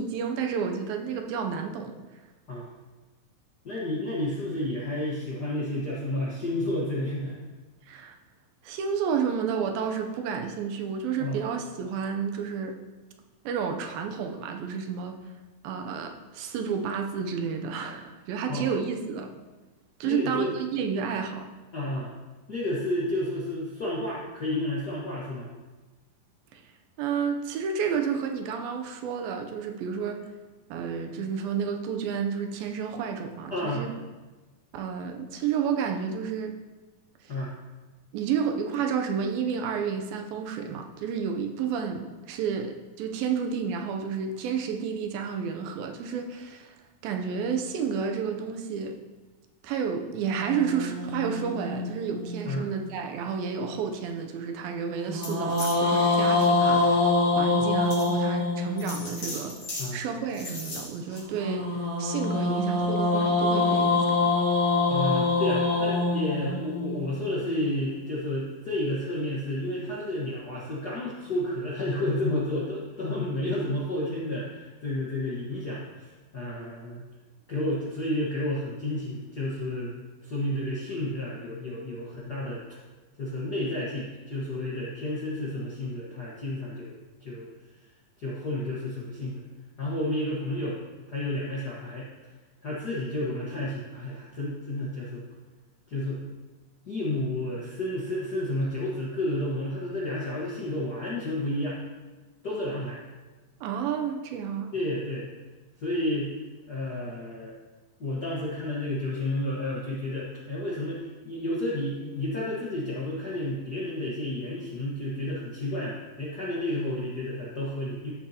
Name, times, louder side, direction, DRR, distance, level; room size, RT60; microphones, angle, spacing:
voice 1, 0.0-2.0 7.9-8.2 8.6-12.8 13.5-15.2 15.6-19.3 20.0-21.5 26.5-26.6 27.0-30.3 30.7-33.9 34.7-36.6 38.1-46.7 47.0-49.0 49.6-57.1 57.4-59.6 59.9-61.7 62.0-64.2 103.6-104.7, right 6 dB, 80° right, 4 dB, 2.5 m, -31 dB
voice 2, 3.6-7.4 11.2-11.4 18.5-18.7 20.0-20.5 21.7-22.1 22.5-25.5 33.5-33.8 37.3-37.5 52.4-52.7 57.6-57.8 59.8-60.0 64.9-77.0 77.5-79.9 80.2-82.6 83.2-86.9 87.2-87.5 88.2-89.4 89.8-90.8 91.1-92.1 92.6-95.2 95.9-96.2 96.9-101.8 102.4-103.0 104.7-105.3 105.8-106.3 106.7-107.5 108.0-118.1, left 1 dB, 80° left, -6 dB, 0.9 m, -31 dB
sound 1, 50.4-52.8 55.1-59.2 61.4-67.6, left 3 dB, 50° right, 3.1 m, -25 dB
sound 2, 55.1-55.8 56.3-56.4 57.1-57.2 57.9-58.1 58.8-59.9 60.3-61.2, left 2 dB, 40° left, 2.4 m, -37 dB
14.0 x 6.9 x 2.9 m, 1.2 s
omnidirectional pair, 4.2 m